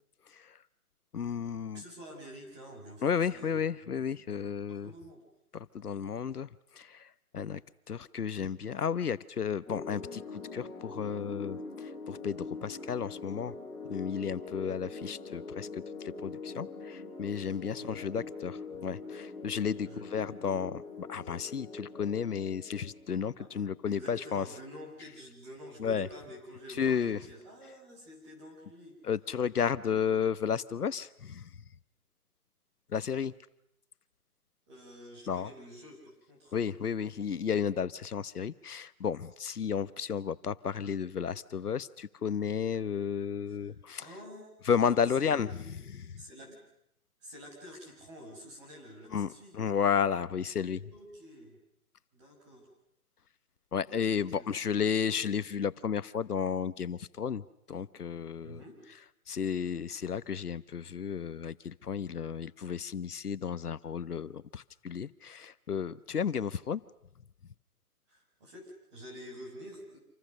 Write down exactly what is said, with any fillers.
Mmh. Que ce soit américain ou bien Oui, oui, oui, français ou oui, oui, oui, heu, partout dans le monde. partout dans le monde. Un acteur que j'aime bien. Ah oui, actuel bon, un petit coup de cœur pour, heu, pour Pedro Pascal en ce moment. Il est un peu à l'affiche de presque toutes les productions, mais j'aime bien son jeu d'acteur. Ouais. Je l'ai Je connais découvert pas. dans bah, ah bah si, tu le connais, mais c'est juste de nom que tu ne le connais pas, je Exactement, pense. de nom, de nom je connais Ouais. pas, mais quand je vais voir, je vais Tu, dire ah c'était donc lui. heu, tu regardes, heu, The Last of Us? La série? Euh, je connais Non? le jeu par contre. Oui, oui, oui, il y a une adaptation en série. Bon, si on si on va pas parler de The Last of Us, tu connais, heu, Ah, The Mandalorian? c'est c'est l'ac- c'est l'acteur qui prend euh, sous son aile la Mmh, petite fille. voilà, oui, c'est lui. Ok, d'accord. Ouais et Ok, bon, je l'ai je l'ai vu la première fois dans Game of Thrones, donc heu, mhm. c'est c'est là que j'ai un peu vu, heu, à quel point il, heu, il pouvait s'immiscer dans un rôle, heu, en particulier. Heu, tu aimes Game of Thrones? En fait, j'allais y revenir.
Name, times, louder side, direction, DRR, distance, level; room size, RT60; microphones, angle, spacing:
voice 1, 0.3-0.6 1.1-1.8 3.0-4.9 5.5-7.6 7.9-13.5 13.9-24.4 25.8-26.1 26.7-27.2 29.0-31.6 32.9-33.3 35.3-35.5 36.5-44.1 44.6-46.2 49.1-50.8 53.7-58.6 59.3-66.8, left 7 dB, 80° left, 16 dB, 1.2 m, -33 dB
voice 2, 1.7-3.9 4.3-5.2 17.7-18.1 19.8-20.6 23.4-23.5 23.8-29.0 34.7-36.7 43.5-43.7 44.0-45.9 46.1-46.6 47.2-49.6 50.8-51.6 52.1-52.7 53.8-54.5 58.4-58.8 68.1-70.0, equal, 20° right, -1 dB, 6.7 m, -49 dB
sound 1, 9.7-24.0, left 4 dB, ahead, 2.4 m, -43 dB
27.5 x 27.0 x 6.7 m, 0.80 s
hypercardioid pair, 170°, 45 cm